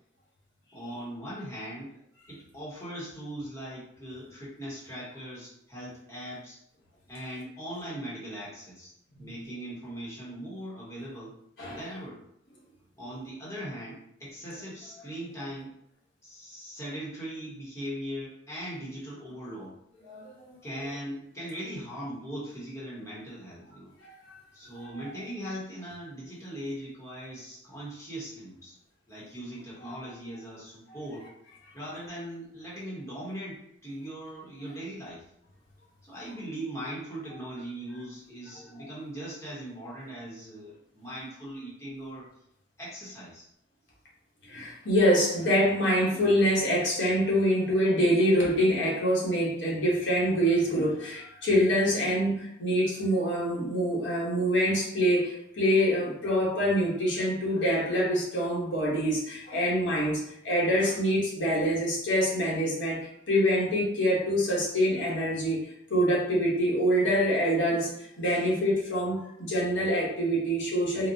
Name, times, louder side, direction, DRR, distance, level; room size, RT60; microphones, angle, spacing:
voice 1, 0.7-1.9 2.3-6.6 7.1-8.9 9.2-11.4 11.7-12.2 13.0-15.7 16.2-19.7 20.6-23.9 24.5-28.7 29.1-31.3 31.7-35.2 36.0-42.2 42.8-43.5, right 1 dB, 15° left, -7 dB, 0.9 m, -40 dB
voice 2, 20.0-20.5 24.0-24.3 24.8-24.9 44.4-65.6 65.9-67.9 68.2-71.1, equal, 70° left, -5 dB, 1.0 m, -25 dB
3.9 x 2.1 x 2.6 m, 0.74 s
head